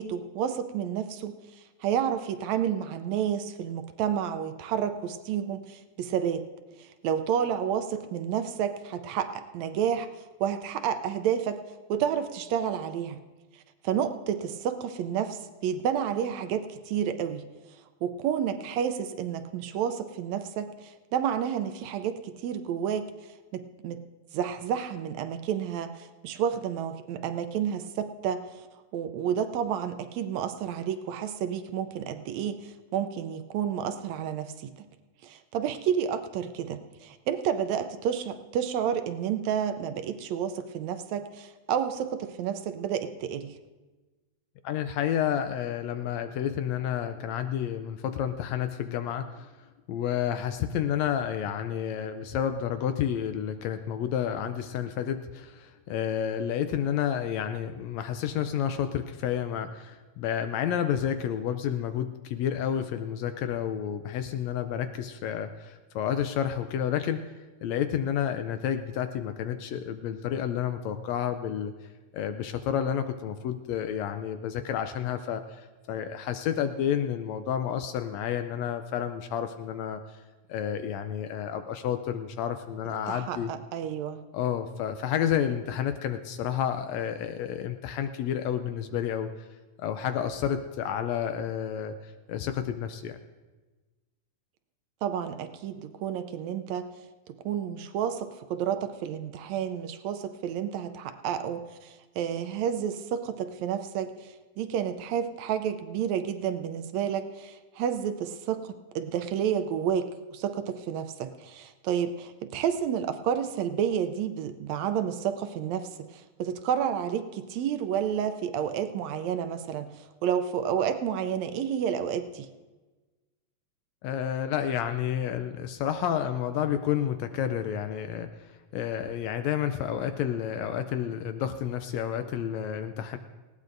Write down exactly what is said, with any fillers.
واثق من نفسه هيعرف يتعامل مع الناس في المجتمع ويتحرك وسطيهم بثبات. لو طالع واثق من نفسك هتحقق نجاح وهتحقق أهدافك وتعرف تشتغل عليها. فنقطة الثقة في النفس بيتبنى عليها حاجات كتير قوي، وكونك حاسس انك مش واثق في نفسك ده معناها ان في حاجات كتير جواك متزحزحة من اماكنها، مش واخدة اماكنها الثابتة، وده طبعا اكيد مأثر عليك وحاسة بيك ممكن قد ايه ممكن يكون مأثر على نفسيتك. طب احكي لي اكتر كده، امتى بدأت تشعر ان انت ما بقيتش واثق في نفسك او ثقتك في نفسك بدأت تقل؟ أنا الحقيقة آآ لمّا ابتديت إن أنا كان عندي من فترة امتحانات في الجامعة، وحسيت إن أنا يعني بسبب درجاتي اللي كانت موجودة عندي السنة اللي فاتت، آآ لقيت إن أنا يعني ما حسيتش نفسي إن أنا شاطر كفاية، مع ب مع إن أنا باذاكر وبابذل مجهود كبير أوي في المذاكرة، وباحس إن أنا باركّز في في أوقات الشرح وكده، ولكن لقيت إن أنا النتايج بتاعتي ما كانتش بالطريقة اللي أنا متوقعها، بال آآ بالشطارة اللي أنا كنت المفروض يعني باذاكر عشانها، ف فحسيت قد إيه إن الموضوع مأثّر معايا، إن أنا فعلًا مش هاعرف إن أنا آآ يعني آآ أبقى شاطر، مش هاعرف إن أنا أعدّي. تحقق، ايوه. آه، ف فحاجة زي الامتحانات كانت الصراحة آآ امتحان كبير أوي بالنسبة لي، أو أو حاجة أثّرت على آآ ثقتي بنفسي يعني. طبعا اكيد كونك ان انت تكون مش واثق في قدراتك في الامتحان، مش واثق في اللي انت هتحققه، آه، هزت ثقتك في نفسك. دي كانت حاف- حاجة كبيرة جدا بالنسبة لك، هزت الثقة الداخلية جواك وثقتك في نفسك. طيب، بتحس ان الافكار السلبية دي ب- بعدم الثقة في النفس بتتكرر عليك كتير ولا في اوقات معينة مثلا؟ ولو في اوقات معينة ايه هي الاوقات دي؟ آآ لأ، يعني ال الصراحة الموضوع بيكون متكرر، يعني آآ يعني دايمًا في أوقات ال أوقات ال الضغط النفسي، أوقات ال الامتحانات.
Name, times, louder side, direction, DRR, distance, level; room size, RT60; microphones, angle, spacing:
voice 1, 0.0-1.4 1.8-6.5 6.8-10.1 10.4-11.6 11.9-13.2 13.5-17.4 18.0-23.1 23.5-24.0 24.3-28.4 28.9-34.7 35.2-43.5 83.1-84.2 95.0-96.9 97.5-122.5, right 8 dB, 75° right, 9 dB, 1.8 m, -30 dB
voice 2, 44.6-49.5 49.9-67.3 67.6-80.2 80.5-83.5 84.3-89.3 89.8-93.2 124.0-133.2, left 9 dB, 80° left, 9 dB, 1.7 m, -30 dB
19.5 x 16.5 x 2.6 m, 1.2 s
omnidirectional pair, 3.4 m